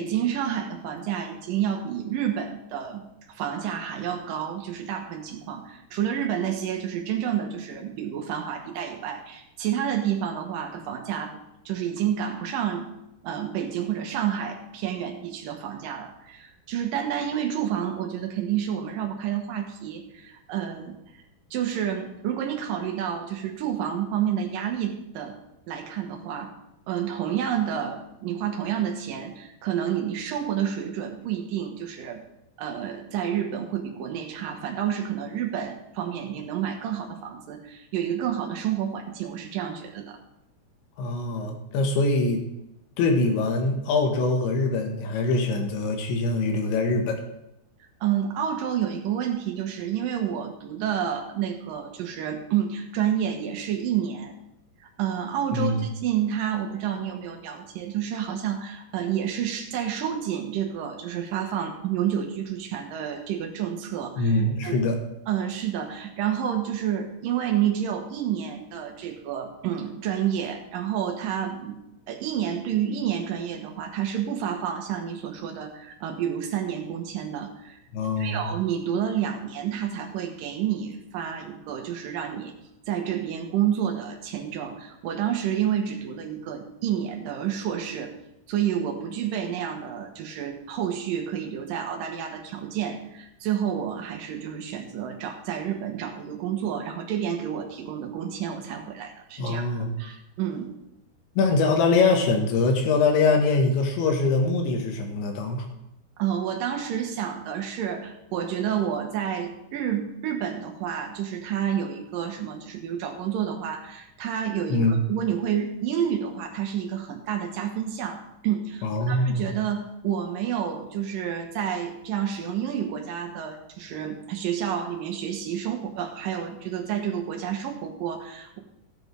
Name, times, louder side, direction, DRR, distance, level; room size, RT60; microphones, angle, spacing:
voice 1, 0.0-11.3 11.7-12.9 13.2-21.0 21.5-25.4 25.7-26.5 26.9-32.2 32.6-40.2 48.0-54.3 55.0-55.8 56.0-64.9 65.3-71.8 72.1-77.8 78.2-82.5 82.9-88.1 88.5-100.7 106.2-128.6, right 9 dB, 65° right, 2 dB, 2.6 m, -29 dB
voice 2, 41.0-42.4 43.0-47.2 55.5-55.8 64.2-65.0 77.9-78.5 99.4-99.9 101.4-105.7 114.7-115.0 118.8-119.5, left 3 dB, 85° left, 3 dB, 3.8 m, -23 dB
16.0 x 8.8 x 3.5 m, 0.86 s
omnidirectional pair, 5.1 m